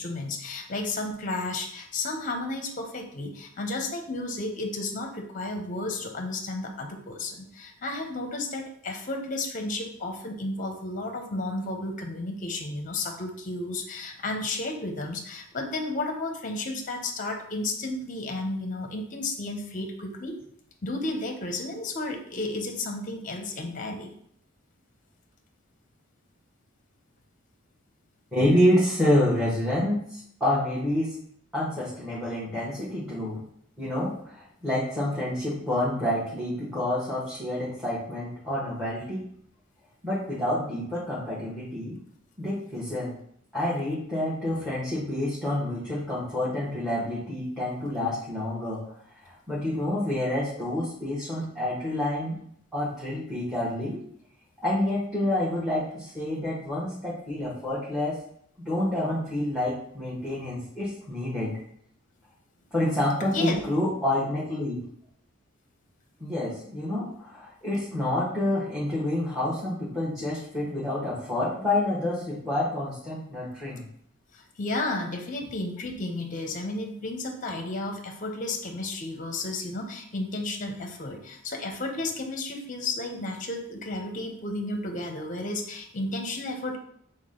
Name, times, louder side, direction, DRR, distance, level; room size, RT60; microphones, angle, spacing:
voice 1, 0.0-20.4 20.8-24.1 63.3-63.6 74.3-86.8, left 2 dB, 40° left, 4 dB, 0.7 m, -32 dB
voice 2, 28.3-31.1 31.5-33.4 33.8-39.2 40.0-42.0 42.4-43.1 43.5-48.8 49.2-52.4 52.7-54.0 54.6-58.2 58.6-61.6 62.7-64.8 66.2-73.8, left 1 dB, 5° right, -8 dB, 1.0 m, -28 dB
6.0 x 2.1 x 3.7 m, 0.67 s
head